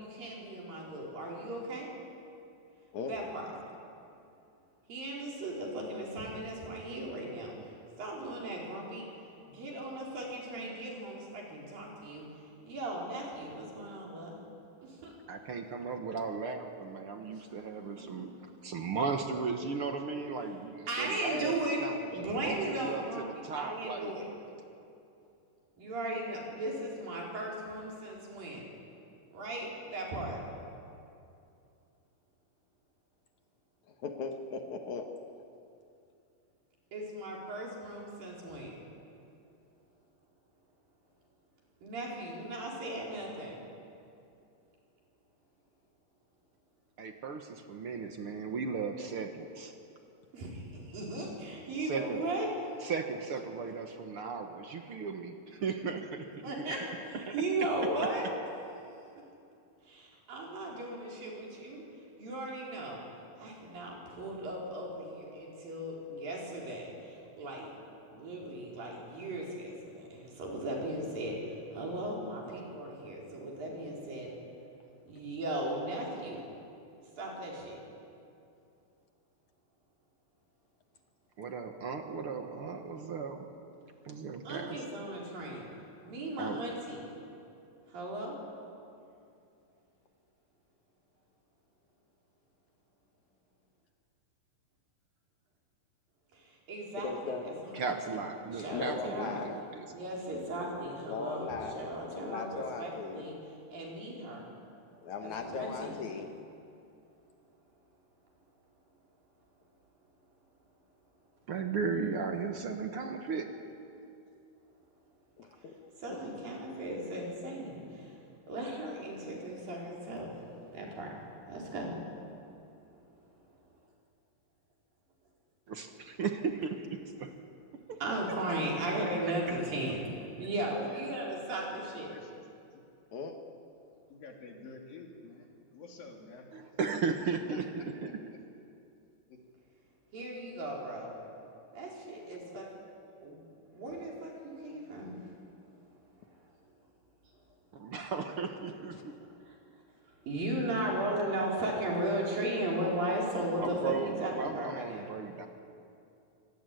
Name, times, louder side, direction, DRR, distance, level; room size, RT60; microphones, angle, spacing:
voice 1, 0.0-1.9 3.1-3.5 4.9-7.5 8.0-9.1 9.5-12.3 12.6-14.4 14.8-15.1 18.0-18.1 20.9-21.8 22.1-24.3 25.8-28.7 29.3-30.4 36.9-38.8 41.8-43.6 50.3-52.5 56.4-58.3 59.9-61.8 62.2-63.0 63.4-66.9 67.4-67.7 68.1-71.4 71.7-74.3 75.1-76.4 77.2-77.8 84.4-85.7 86.0-87.1 87.9-88.4 96.7-98.2 98.5-99.4 99.9-103.4 103.7-104.4 105.2-106.0 116.0-117.8 118.5-120.3 120.7-121.1 121.5-121.9 128.0-132.1 140.1-141.1 141.7-142.7 143.2-143.4 143.7-145.2 150.3-155.1, right 1 dB, 85° right, -2 dB, 6.3 m, -36 dB
voice 2, 15.3-21.5 21.8-24.1 47.0-49.7 51.9-52.2 52.8-56.3 57.3-57.4 81.4-83.5 84.0-84.8 86.4-86.6 97.7-99.9 111.5-113.5 125.7-127.3 127.9-128.0 136.5-137.7 138.0-138.1 147.7-149.1 153.6-155.5, right 5 dB, 55° right, 5 dB, 1.7 m, -36 dB
voice 3, 33.9-35.2 97.0-97.5 98.7-99.6 101.1-103.3 105.0-106.3 115.4-115.8 116.1-116.2 130.7-130.9 133.1-133.4 148.9-149.0, left 5 dB, 65° left, 5 dB, 2.5 m, -38 dB
voice 4, 130.4-131.0 132.1-132.4 132.7-132.8 134.1-136.5 137.2-137.6 138.0-138.1 139.3-139.4, left 3 dB, 85° left, 1 dB, 4.6 m, -50 dB
25.5 x 19.5 x 9.3 m, 2.6 s
omnidirectional pair, 3.9 m